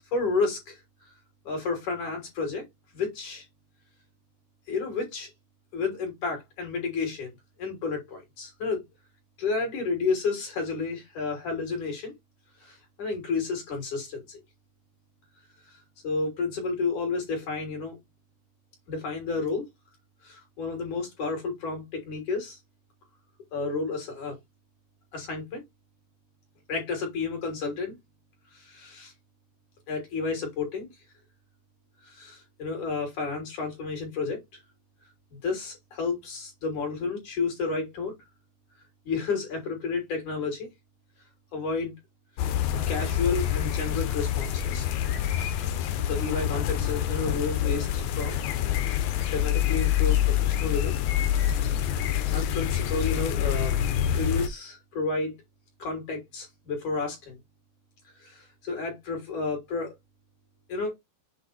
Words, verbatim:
for risk, uh, for finance project which you know which with impact and mitigation in bullet points. You know, clarity reduces hallucina- uh, hallucination and increases consistency. So principle to always define you know define the role. One of the most powerful prompt technique is uh, role ass- uh, assignment. Act as a P M O consultant at E Y supporting you know a finance transformation project. This helps the model to choose the right tone, use appropriate technology, avoid casual and generic responses. So E Y context is you know rule-based prompt dramatically improve professionalism and principle. You know, uh, please provide context before asking. So at prof- uh, pro- you know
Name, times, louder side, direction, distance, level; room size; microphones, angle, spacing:
voice 1, 0.1-0.8 1.5-2.6 2.9-3.4 4.7-5.3 5.7-7.3 7.6-8.8 9.4-12.1 12.6-14.4 16.0-18.0 18.9-19.6 20.2-22.6 23.5-24.3 25.1-25.6 26.7-27.9 28.5-29.1 29.9-30.9 32.0-34.4 35.3-38.1 39.1-40.7 41.5-41.9 42.4-42.5 42.9-44.8 46.0-47.9 48.1-48.4 49.3-51.0 52.3-53.7 54.1-55.3 55.8-57.4 58.2-59.9 60.7-60.9, left 4 dB, 50° left, 4.4 m, -31 dB
sound 1, 42.4-54.5, left 10 dB, 90° left, 1.6 m, -26 dB
8.5 x 3.5 x 4.2 m
omnidirectional pair, 4.7 m